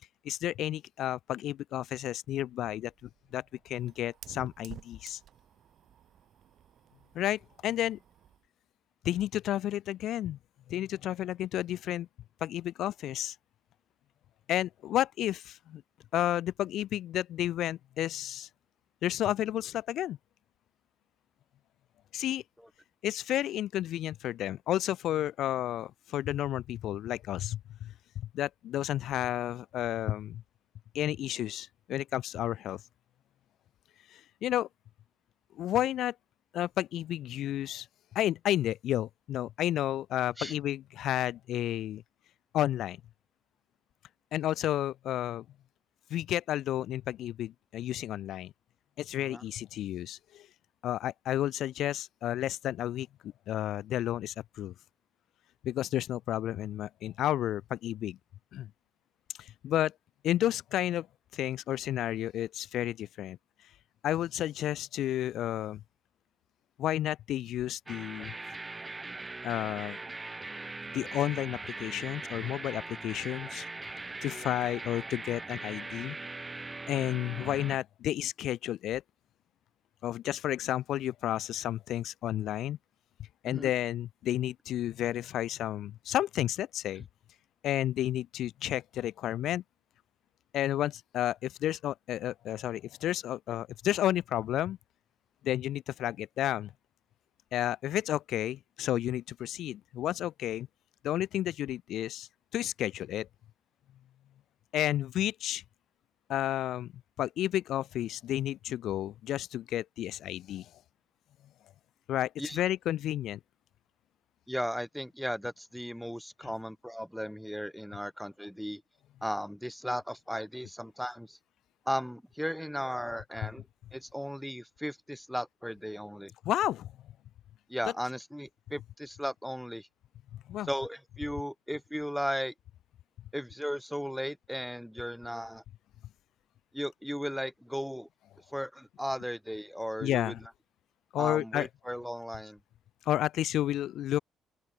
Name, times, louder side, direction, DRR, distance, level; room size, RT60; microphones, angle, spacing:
voice 1, 0.2-5.2 7.1-8.0 9.0-10.4 10.7-12.1 12.4-13.4 14.5-15.8 16.1-18.5 19.0-20.2 22.1-22.4 23.0-30.4 30.9-32.8 34.1-34.7 35.5-36.1 36.5-37.9 38.1-42.0 42.5-43.0 44.3-45.4 46.1-48.5 49.0-50.5 50.8-54.7 55.6-58.2 58.5-58.7 59.4-59.9 60.2-61.1 61.3-63.4 64.0-65.8 66.8-68.3 69.4-70.0 70.9-73.7 74.2-76.2 76.9-79.0 80.0-82.8 83.4-87.0 87.6-89.6 90.5-94.8 95.4-96.7 97.5-100.7 101.0-103.3 104.7-105.6 106.3-106.9 107.2-110.7 112.1-113.4 116.4-116.5 126.5-126.9 130.5-130.7 140.0-140.4 141.1-141.7 143.1-144.2, left 12 dB, 80° left, 0.4 m, -31 dB
Fire, 2.2-8.5, right 10 dB, 65° right, 7.9 m, -53 dB
sound 1, 67.9-77.8, right 3 dB, 20° right, 1.1 m, -41 dB
voice 2, 114.5-118.8 119.2-121.4 121.9-123.6 123.9-126.3 127.7-129.9 130.7-132.5 133.3-135.6 136.7-138.1 138.5-140.3 141.2-142.6, equal, ahead, 0.6 m, -36 dB
open air
cardioid pair, 100°, 0 cm